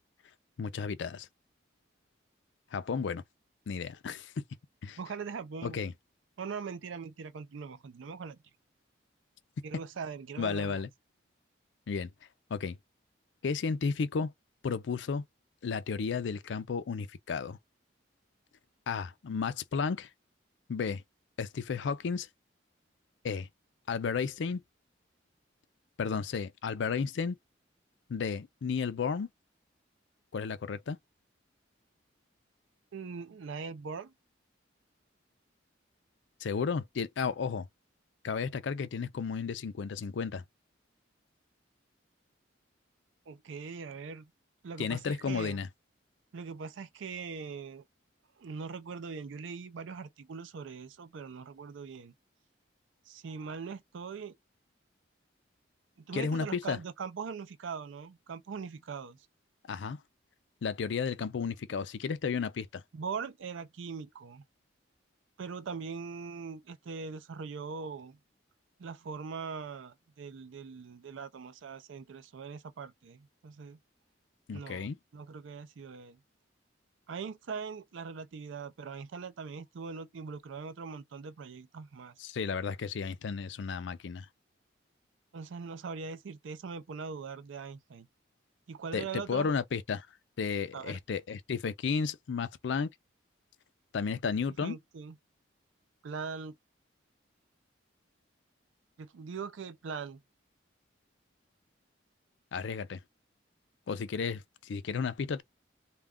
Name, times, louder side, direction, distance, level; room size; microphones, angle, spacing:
voice 1, 0.6-1.3 2.7-3.2 3.7-4.4 4.8-5.0 5.6-5.9 10.4-10.9 11.9-12.1 12.5-12.8 13.4-14.3 14.6-15.2 15.6-17.6 18.9-20.1 20.7-21.0 21.4-22.3 23.2-23.5 23.9-24.6 26.0-27.4 28.1-29.3 30.3-31.0 36.4-37.7 38.2-40.4 44.8-45.7 56.1-56.8 59.7-60.0 60.6-62.8 74.5-75.0 82.2-84.3 88.9-90.1 90.4-92.9 93.9-94.8 102.5-103.0 103.9-105.4, left 5 dB, 70° left, 0.4 m, -33 dB
voice 2, 5.0-5.8 6.4-8.4 9.6-10.8 32.9-34.1 43.3-44.3 44.6-45.6 46.3-47.8 48.4-52.1 53.1-54.3 56.1-59.2 62.9-64.4 65.4-68.2 68.8-73.8 74.5-76.2 77.1-82.1 85.3-88.1 88.7-89.5 90.7-91.0 94.6-95.2 96.0-96.5 99.0-100.2, right 5 dB, 80° right, 0.4 m, -41 dB
2.3 x 2.2 x 3.5 m
head